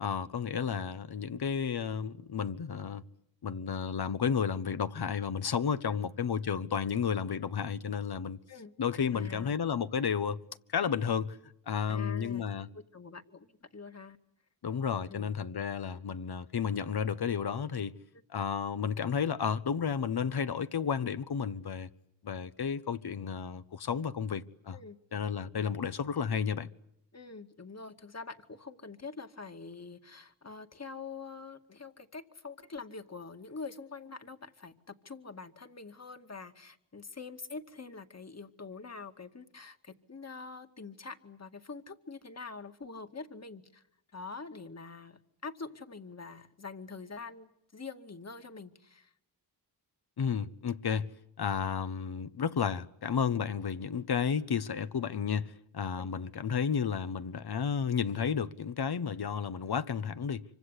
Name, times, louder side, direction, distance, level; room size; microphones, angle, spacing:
voice 1, 0.0-3.0 3.4-8.4 8.8-10.4 10.7-11.4 11.7-12.7 14.6-17.9 18.3-21.9 22.2-24.8 25.1-26.7 50.2-51.1 51.4-60.4, left 7 dB, 55° left, 1.4 m, -32 dB
voice 2, 9.1-9.8 11.9-12.4 12.7-14.2 15.1-15.3 24.7-25.0 27.1-43.8 44.1-49.1 56.0-56.1, left 4 dB, 35° left, 2.3 m, -45 dB
25.5 x 25.0 x 8.4 m
supercardioid pair, 50°, 47 cm